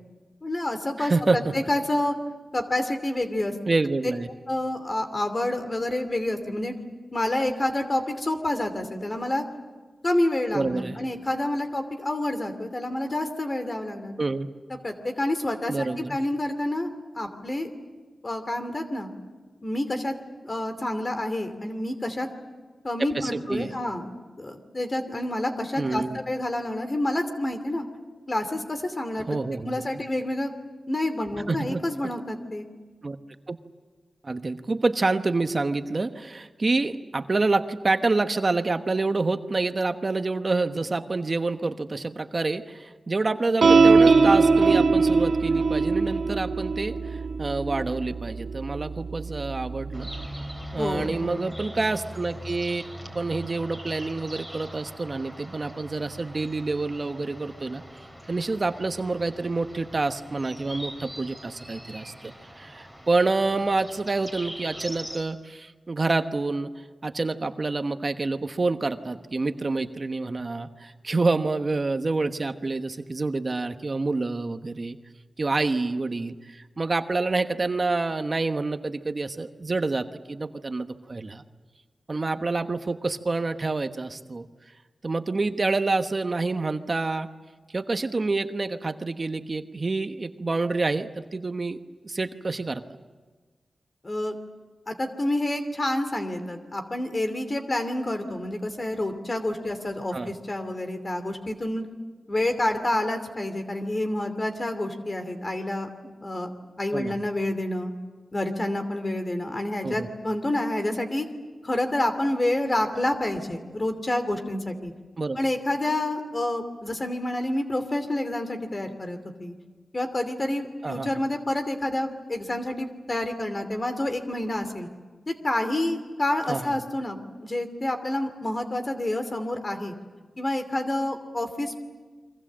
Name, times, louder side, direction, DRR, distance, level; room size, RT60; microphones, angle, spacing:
voice 1, 0.4-1.4 1.7-2.1 2.5-3.5 4.5-6.7 7.1-9.4 10.0-14.2 14.8-16.9 17.1-17.7 18.2-19.1 19.6-20.2 20.4-22.3 22.8-24.1 24.4-27.8 28.3-29.2 29.6-30.5 30.9-32.7 50.8-51.4 94.0-94.3 94.9-101.8 102.3-106.5 106.8-107.9 108.3-111.3 111.6-114.9 115.3-119.5 119.9-124.9 125.3-129.9 130.4-131.8, left 1 dB, 35° left, 7 dB, 2.8 m, -28 dB
voice 2, 1.0-1.5 3.7-4.3 10.5-11.0 14.2-14.5 15.7-16.2 23.1-23.7 25.8-26.2 29.3-29.8 31.5-31.8 33.0-33.2 33.5-33.6 34.2-50.1 50.7-52.8 53.1-57.8 58.3-66.7 67.0-75.0 75.4-81.4 82.1-84.5 85.0-87.3 87.7-92.8 100.1-100.3 106.9-107.2 109.8-110.1 115.2-115.4 120.8-121.1 126.5-126.7, right 3 dB, 45° right, 8 dB, 1.2 m, -27 dB
sound 1, 43.6-50.3, right 4 dB, 80° right, 1.4 m, -21 dB
sound 2, 49.9-65.2, equal, 10° left, 4.7 m, -41 dB
29.0 x 23.5 x 7.5 m, 1.3 s
wide cardioid pair, 70°, 0 cm